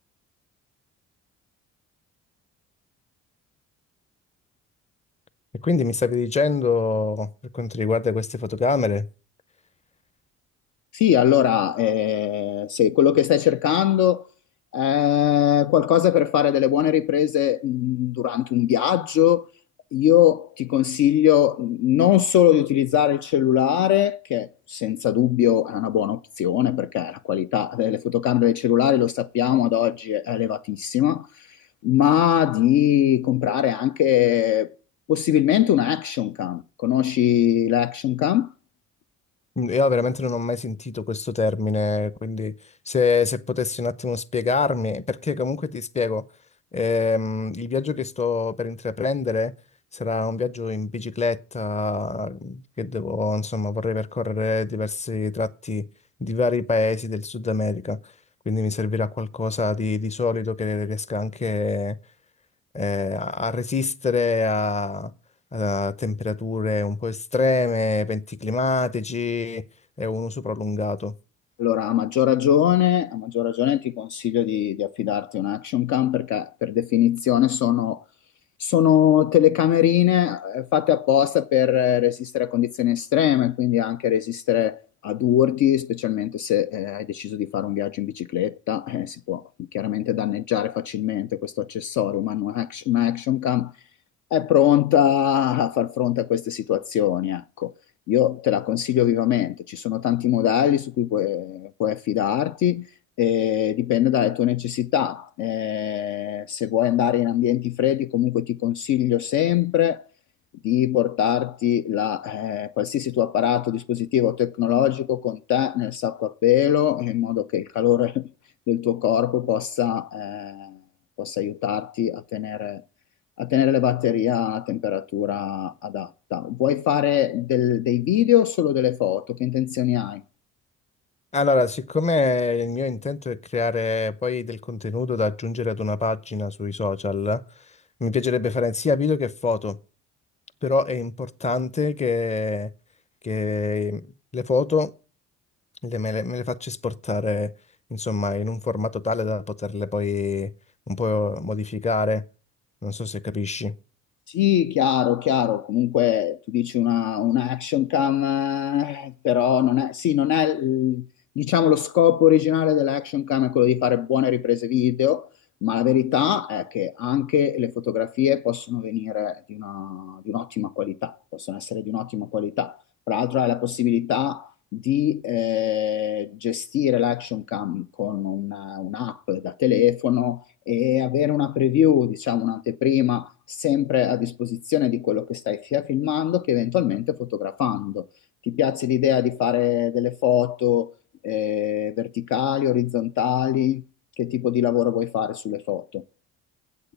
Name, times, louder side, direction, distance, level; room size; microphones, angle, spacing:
voice 1, 5.6-7.3 7.5-9.1 39.6-42.5 42.9-46.2 46.7-49.5 49.9-55.9 56.2-58.0 58.5-62.0 62.7-65.1 65.5-69.6 70.0-71.1 131.3-137.4 138.0-139.8 140.6-142.7 143.2-144.1 144.3-144.9 145.8-147.5 147.9-150.5 150.9-152.2 152.8-153.7, left 4 dB, 20° left, 0.7 m, -25 dB
voice 2, 10.9-14.3 14.7-19.4 19.9-31.6 31.8-34.7 35.1-38.5 71.6-78.0 78.6-89.4 89.7-93.7 94.3-97.7 98.1-102.9 103.2-110.0 110.6-118.2 118.7-120.8 121.2-122.8 123.4-130.2 154.3-161.1 161.4-165.3 165.6-172.8 173.1-188.0 188.4-190.9 191.2-193.8 194.2-196.0, left 11 dB, 55° left, 0.5 m, -22 dB
8.1 x 6.5 x 8.1 m
hypercardioid pair, 50°, 36 cm